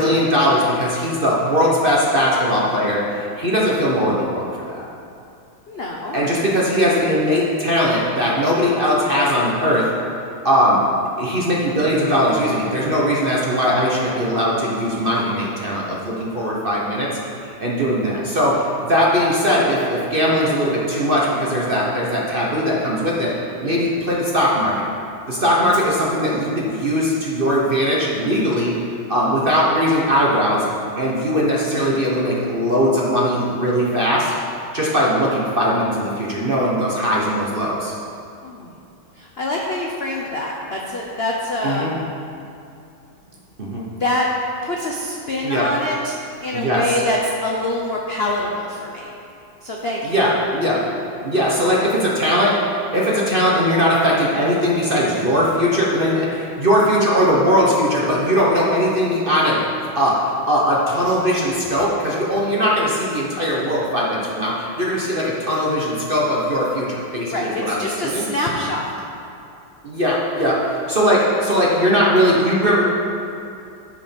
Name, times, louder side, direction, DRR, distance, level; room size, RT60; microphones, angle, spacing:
voice 1, 0.0-4.8 6.1-9.9 10.4-10.8 11.2-17.1 17.4-23.3 23.6-24.9 25.3-28.7 29.1-30.6 31.0-34.3 34.7-37.9 41.6-41.9 43.6-43.8 45.4-45.7 46.5-46.8 50.0-50.9 51.2-59.6 59.9-68.2 69.8-72.8, equal, 40° right, -4 dB, 0.8 m, -19 dB
voice 2, 5.7-6.2 23.6-23.9 37.1-37.4 38.4-38.7 39.2-41.9 44.0-44.3 44.6-49.2 49.6-50.2 65.2-65.3 67.2-69.1, left 1 dB, 70° left, -2 dB, 0.5 m, -25 dB
12.5 x 5.2 x 5.2 m, 2.5 s
omnidirectional pair, 2.3 m